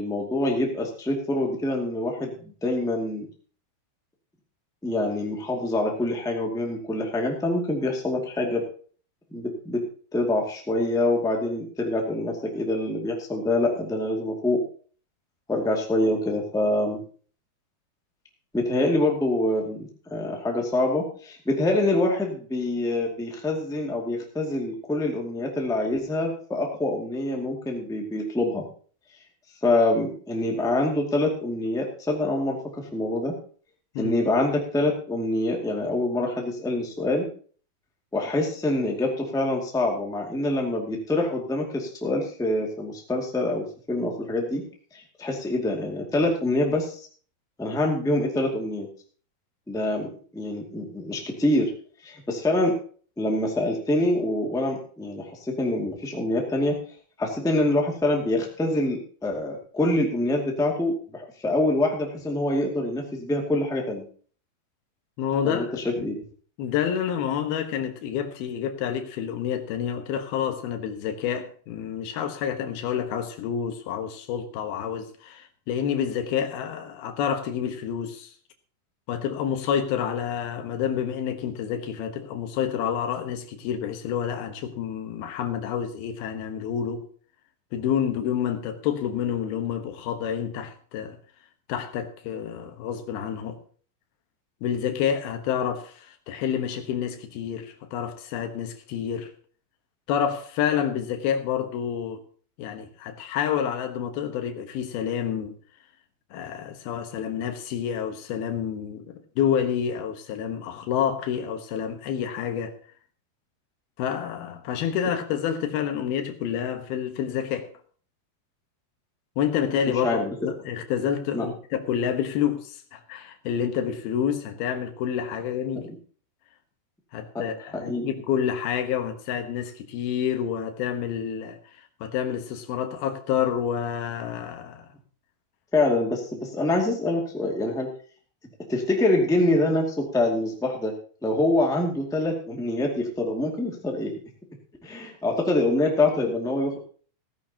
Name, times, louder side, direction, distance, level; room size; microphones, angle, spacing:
voice 1, 0.0-3.2 4.8-8.6 9.3-9.8 10.1-14.6 15.5-17.0 18.5-28.7 29.6-33.3 34.0-37.3 38.1-44.6 44.9-47.1 47.6-48.9 49.7-51.7 52.0-52.7 53.2-56.8 57.2-64.0 65.4-66.2 119.8-120.5 121.3-121.5 125.7-125.8 127.9-128.1 135.7-137.9 138.7-140.9 141.2-144.1 144.8-146.8, left 1 dB, ahead, 1.0 m, -25 dB
voice 2, 65.2-66.0 66.6-78.3 79.1-87.0 87.7-91.2 91.7-93.6 94.6-99.3 100.1-102.2 102.6-105.5 106.3-112.8 114.0-117.7 119.4-125.9 127.1-131.6 132.0-134.9, left 8 dB, 75° left, 3.2 m, -28 dB
15.5 x 14.5 x 2.9 m
omnidirectional pair, 4.6 m